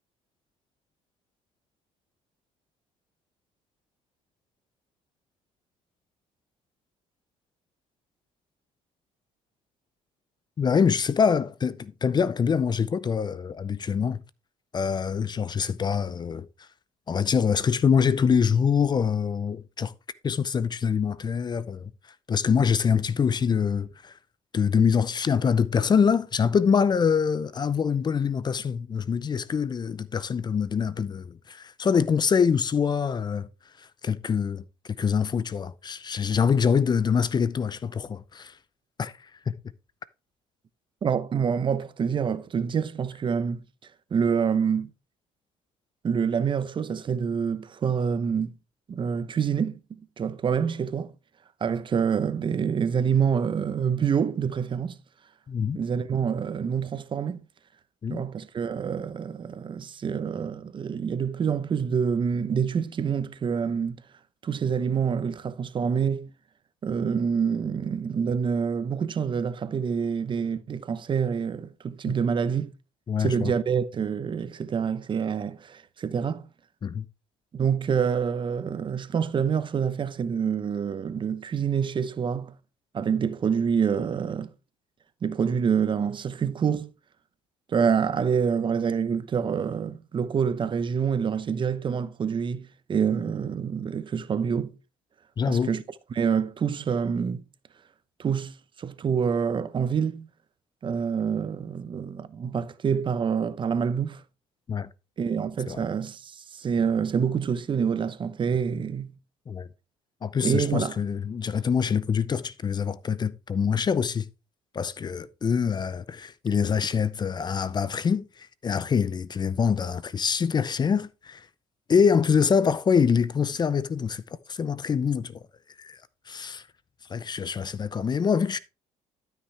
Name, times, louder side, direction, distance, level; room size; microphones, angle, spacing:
voice 1, 10.6-14.2 14.7-16.5 17.1-19.9 20.2-21.9 22.3-24.1 24.5-33.5 33.8-34.6 35.0-38.5 39.0-39.1 39.5-39.6 55.5-55.8 58.0-58.2 73.1-73.5 76.8-77.1 95.4-95.7 104.7-104.9 105.7-105.8 109.5-109.7 110.2-114.3 114.7-121.5 121.9-124.2 124.5-125.4 125.8-126.0 126.3-126.6 127.1-128.6, left 6 dB, 35° left, 0.6 m, -25 dB
voice 2, 41.0-43.6 44.1-44.9 46.0-48.5 48.9-51.1 51.6-55.0 55.7-57.4 58.1-64.0 64.4-66.3 66.8-72.7 73.2-76.5 77.5-82.5 82.9-84.5 85.2-86.9 87.7-94.7 95.5-95.8 96.1-97.4 98.2-100.3 100.8-104.2 105.2-109.1 110.4-111.0, right 7 dB, 40° right, 0.9 m, -27 dB
12.5 x 5.9 x 3.4 m
supercardioid pair, 75°, 13 cm